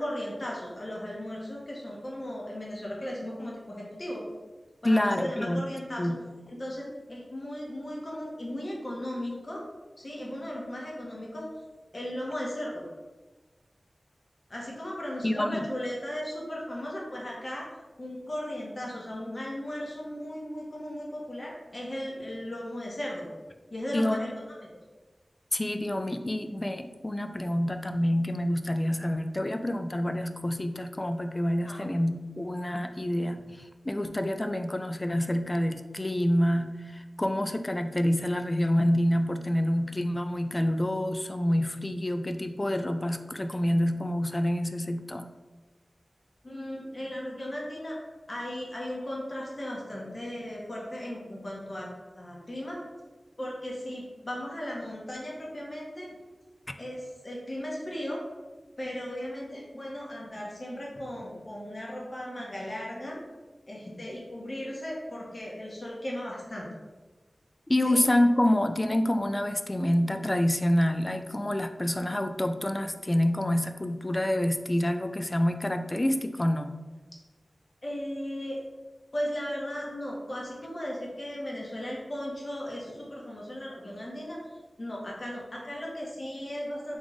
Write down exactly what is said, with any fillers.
corrientazo a los almuerzos que son como, en Venezuela que le decimos como tipo ejecutivo, para no se Claro, le llama claro. corrientazo. Sí. Entonces es muy, muy común y muy económico, ¿sí? Es uno de los más económicos, el lomo de cerdo. Así como para Y nosotros la vamos, chuleta es súper famosa, pues acá un corrientazo, o sea, un almuerzo muy, muy común, muy popular, es el, el lomo de cerdo. Y es de y los más vamos. económicos. Sí, Diomi, y ve una pregunta también que me gustaría saber. Te voy a preguntar varias cositas como para que vayas Ajá. teniendo una idea. Me gustaría también conocer acerca del clima, cómo se caracteriza la región andina por tener un clima muy caluroso, muy frío, qué tipo de ropas recomiendas como usar en ese sector. Mm, en la región andina hay, hay un contraste bastante fuerte en, en cuanto a, a clima, porque si vamos a la montaña propiamente, es, el clima es frío, pero obviamente es bueno andar siempre con, con una ropa manga larga, este, y cubrirse porque el sol quema bastante, Y ¿sí? usan como, tienen como una vestimenta tradicional. Hay como las personas autóctonas tienen como esa cultura de vestir algo que sea muy característico, ¿no? Eh, pues la verdad, no, así como decir que en Venezuela el poncho es súper famoso en la región andina, no, acá no, acá lo que sí es bastante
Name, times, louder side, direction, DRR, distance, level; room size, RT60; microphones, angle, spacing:
voice 1, 0.0-4.2 4.8-6.1 6.5-9.7 10.0-11.5 11.9-12.8 14.5-17.7 18.0-23.2 23.7-24.7 31.6-31.8 46.4-48.0 48.3-51.9 52.2-52.8 53.4-56.1 56.8-58.2 58.8-63.2 63.7-66.7 67.9-68.0 77.8-78.6 79.1-84.4 84.8-87.0, equal, 45° left, -3 dB, 1.2 m, -36 dB
voice 2, 4.8-5.7 6.0-6.3 15.2-15.7 23.9-24.2 25.5-45.3 67.7-76.7, left 1 dB, 30° left, 7 dB, 0.3 m, -27 dB
3.5 x 3.4 x 3.8 m, 1.2 s
wide cardioid pair, 50°, 0 cm